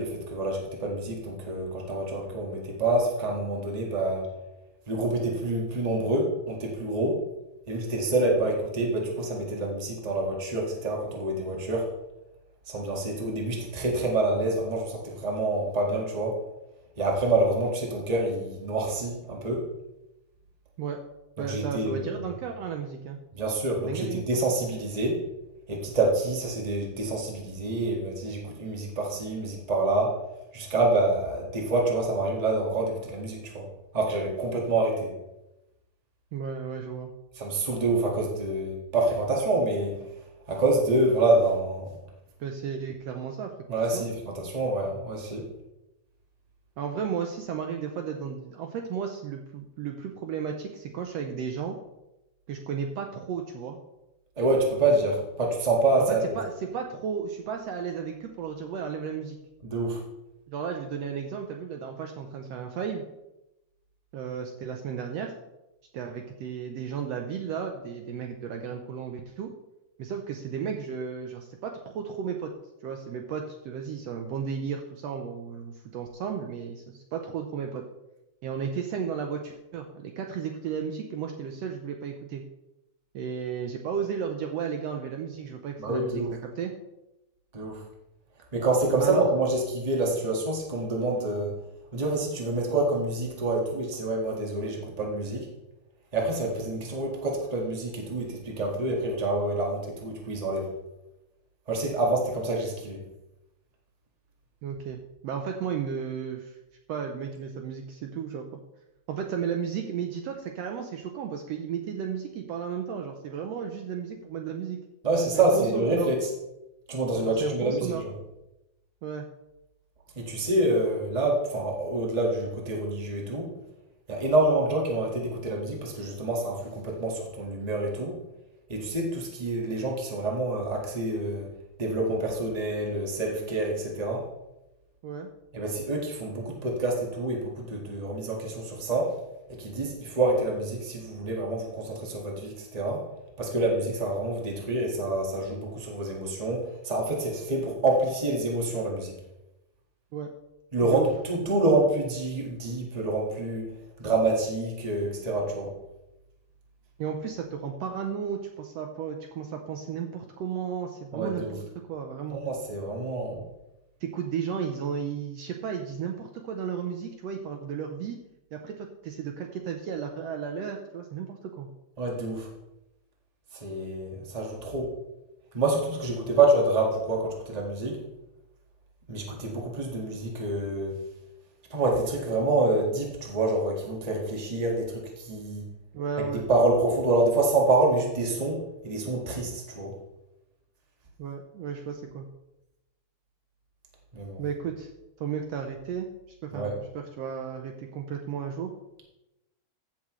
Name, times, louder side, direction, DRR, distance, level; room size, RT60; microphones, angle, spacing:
voice 1, 0.0-4.3 4.9-7.2 7.7-11.9 12.7-16.4 17.0-19.6 21.4-22.1 23.3-25.2 25.7-30.2 30.5-33.6 33.9-35.1 37.4-40.0 40.5-41.9 43.7-45.5 54.4-56.4 59.6-60.0 85.8-86.3 87.5-87.8 88.5-91.6 91.9-95.5 96.1-100.7 101.7-103.0 115.0-116.2 116.9-118.1 120.1-123.5 124.1-128.2 128.7-131.5 131.8-134.2 135.5-139.1 139.6-143.0 143.4-149.1 150.7-153.7 154.0-155.7 161.1-161.6 162.3-163.4 172.0-172.5 173.5-174.9 175.5-178.0 179.1-180.9 181.7-185.7 186.5-189.9 194.1-194.4 196.5-196.7, right 2 dB, 20° right, -1 dB, 1.2 m, -27 dB
voice 2, 21.4-23.2 23.8-24.2 36.3-37.1 42.4-43.5 43.9-44.0 46.8-51.8 52.5-53.8 56.1-59.4 60.5-63.0 64.1-65.4 65.9-69.5 70.0-72.5 72.8-77.8 78.4-82.4 83.1-86.7 88.9-89.2 104.6-106.6 106.9-108.4 109.1-114.8 115.3-116.1 117.1-118.0 119.0-119.3 135.0-135.3 150.1-150.3 150.8-151.1 157.0-161.4 161.9-162.4 164.0-168.2 168.5-171.7 185.9-186.4 191.2-192.3 194.4-194.9 195.2-196.1 196.4-198.7, right 7 dB, 75° right, 3 dB, 1.7 m, -34 dB
15.0 x 7.6 x 3.2 m, 0.93 s
omnidirectional pair, 3.4 m